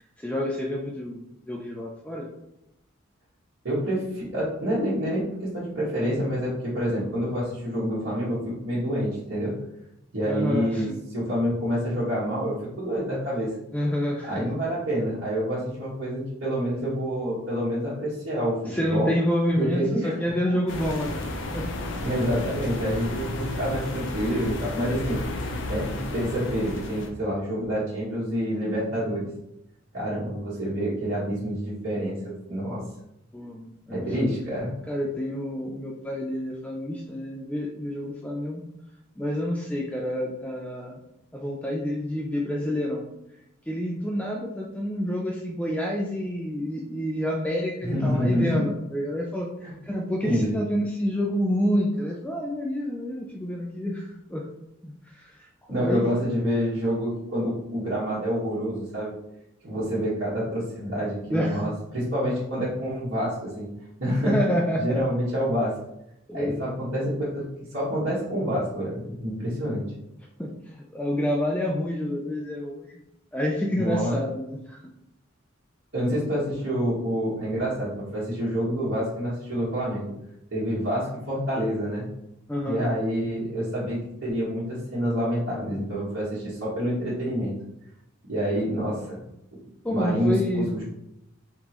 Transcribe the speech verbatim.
Você joga, você vê muito jogo de lá fora? Eu prefiro. Não é nem, não é nem por questão de preferência, mas é porque, por exemplo, quando eu vou assistir o jogo do Flamengo, eu fico meio doente, entendeu? E Aham. aí, se o Flamengo começa a jogar mal, eu fico doido da cabeça. Aham. Aí não vale a pena. Aí eu vou assistir uma coisa que pelo menos eu vou, pelo menos apreciar o Você não tem futebol, envolvimento, porque você só quer ver o jogo bom, né? exatamente, a gente tem que ficar mais tranquilo e tal. Mas assim, é, terça-feira tem, sei lá, o jogo da Champions e Libertadores. Caramba, você vê aquele abismo de diferença. Nossa, Pô, é triste, absurdo. cara. Cara, eu tenho. Meu pai, ele é flamenguista, né? Vê, vê jogo do Flamengo. Mas eu não sei, cara, a, a vontade dele de ver Brasileirão. Que ele do nada tá tendo um jogo assim, Goiás e, e, e América, ele tá lá e vendo. Tá ligado? Ele falou, cara, por que, que você tá vendo esse jogo ruim, cara? Ele falou, ah, Maria, eu fico vendo aqui. Não, eu gosto de ver jogo quando o gramado é horroroso, sabe? Que você vê cada atrocidade aqui, nossa, principalmente quando é com o Vasco, assim. Geralmente é o Vasco. Aí só acontece coisa que só acontece com o Vasco, é impressionante. O gramado é ruim, jogadores é ruim. Aí fica Nossa. engraçado, né? Eu não sei se tu assistiu o. É engraçado, mas foi assistir o jogo do Vasco e não assistiu do Flamengo. Teve Vasco e Fortaleza, né? E Aham. aí eu sabia que teria muitas cenas lamentáveis, então eu fui assistir só pelo entretenimento. E aí, nossa, Pô, mas não Marinho expulso. foi.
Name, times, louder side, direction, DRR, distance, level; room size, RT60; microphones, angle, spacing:
voice 1, 0.2-2.3 10.2-11.0 13.7-14.5 18.7-21.6 33.3-34.3 34.9-38.6 39.2-41.0 41.3-43.1 43.7-54.5 54.8-56.0 61.3-61.6 64.3-65.0 66.3-66.7 70.4-73.0 73.3-74.8 82.5-82.8 89.8-90.7, equal, 5° left, -2 dB, 0.4 m, -28 dB
voice 2, 3.6-5.2 5.5-9.5 10.1-10.9 11.1-13.5 14.2-19.1 19.6-20.6 22.0-25.2 25.7-25.8 26.1-29.3 29.9-32.2 32.5-32.8 33.9-34.7 47.8-48.6 49.6-49.7 50.2-50.5 55.7-59.1 59.6-63.7 64.0-64.3 64.8-65.7 66.3-67.4 67.7-69.9 73.8-74.2 75.9-80.1 80.5-82.1 82.6-87.5 88.3-89.2 89.9-90.8, equal, 80° right, -11 dB, 1.5 m, -27 dB
sound 1, 20.7-27.1, left 1 dB, 65° left, 0.6 m, -32 dB
3.7 x 3.6 x 3.0 m, 0.85 s
head